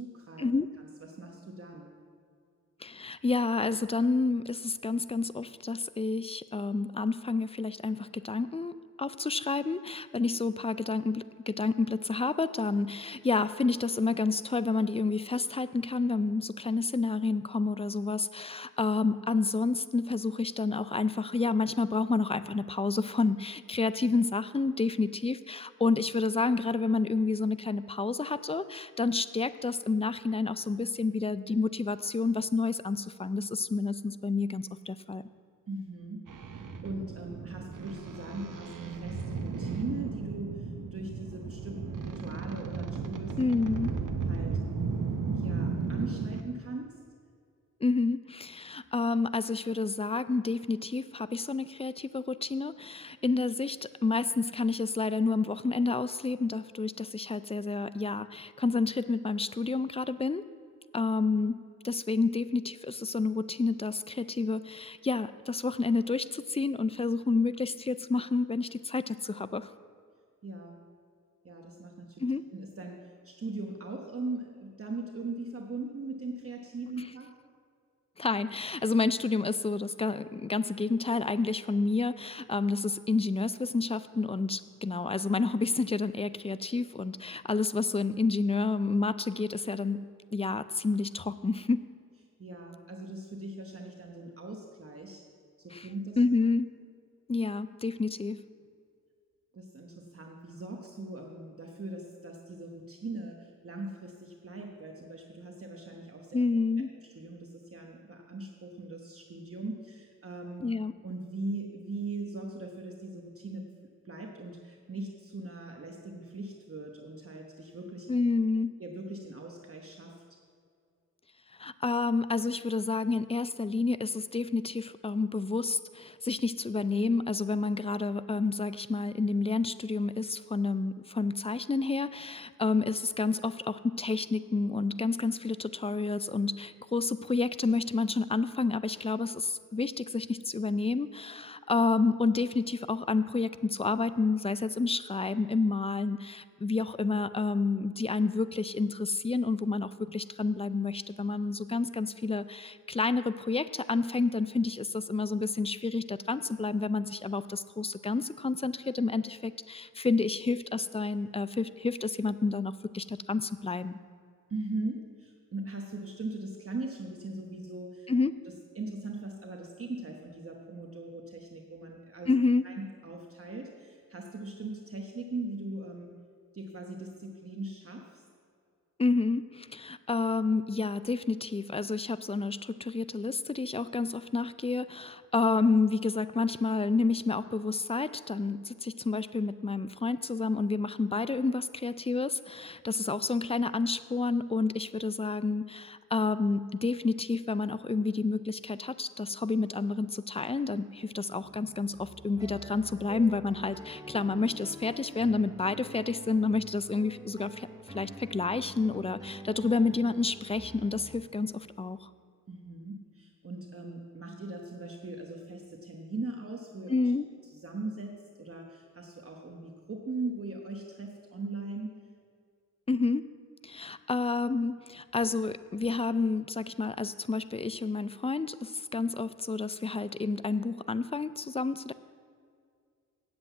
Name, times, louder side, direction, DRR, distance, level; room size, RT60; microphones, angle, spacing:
voice 1, 0.0-0.4 0.8-1.9 35.7-36.2 36.8-43.4 44.2-44.6 45.3-47.0 70.4-70.8 71.4-72.2 72.5-77.3 92.4-95.2 95.6-96.2 99.5-106.4 107.1-110.6 111.0-113.7 114.0-118.1 118.8-120.2 164.5-168.1 168.7-172.3 172.6-176.1 176.5-178.2 212.5-217.1 217.6-221.9, right 2 dB, 45° right, 1 dB, 1.0 m, -40 dB
voice 2, 2.8-35.2 43.4-43.9 47.8-60.4 60.9-69.7 72.2-72.4 78.2-90.0 90.3-91.9 95.7-95.9 96.2-96.7 97.3-98.4 106.3-106.9 110.6-110.9 118.1-118.8 121.6-164.0 168.1-168.4 172.3-172.6 179.0-207.7 207.9-212.1 216.9-217.3 222.9-223.3 223.6-231.9, left 4 dB, 20° left, 15 dB, 0.4 m, -29 dB
sound 1, 36.3-46.4, right 5 dB, 70° right, 0.8 m, -35 dB
sound 2, 201.4-211.2, right 1 dB, 10° right, 0.8 m, -47 dB
7.8 x 7.6 x 8.1 m, 2.2 s
cardioid pair, 70°, 33 cm